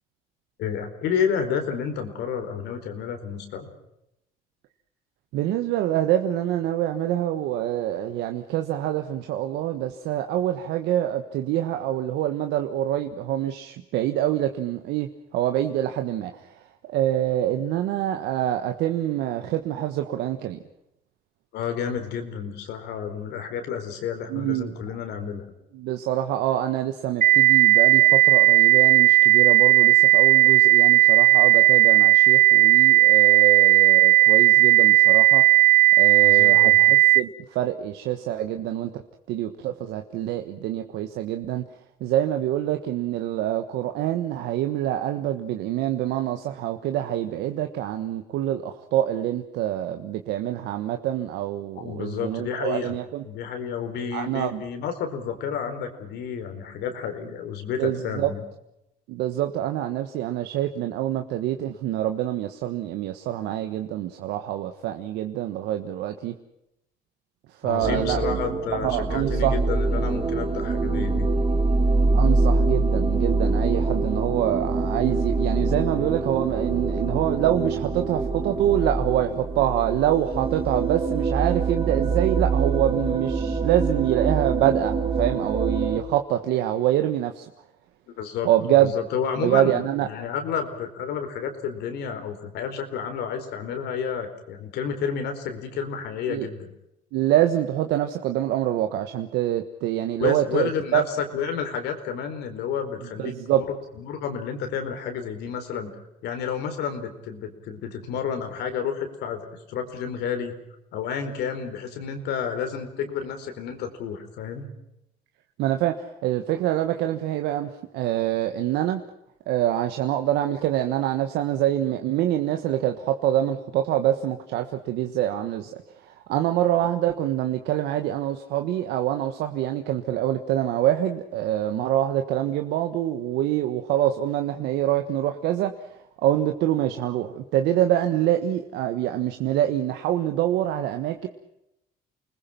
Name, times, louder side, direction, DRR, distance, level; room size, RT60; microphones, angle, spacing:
voice 1, 0.6-3.7 21.5-25.5 36.2-36.8 51.8-53.0 53.2-58.5 67.6-71.3 88.1-88.5 88.8-96.7 100.1-103.4 103.7-105.9 106.2-110.6 110.9-114.7, left 7 dB, 80° left, 6 dB, 4.4 m, -30 dB
voice 2, 5.3-16.5 16.9-20.6 24.3-24.7 25.7-35.4 36.0-39.0 39.3-41.6 42.0-53.2 54.1-54.6 57.8-58.3 59.1-66.3 67.6-68.4 68.8-69.6 72.1-87.5 88.4-88.9 89.4-90.1 96.3-96.5 97.1-101.0 103.2-103.6 115.6-116.0 116.2-119.0 119.5-125.7 126.0-135.7 136.2-141.3, right 12 dB, 85° right, 6 dB, 1.4 m, -25 dB
sound 1, 27.2-37.2, right 16 dB, 55° right, 0.8 m, -15 dB
sound 2, 67.8-86.0, right 3 dB, 35° right, 3.5 m, -24 dB
29.5 x 20.5 x 5.9 m, 0.85 s
cardioid pair, 110°, 17 cm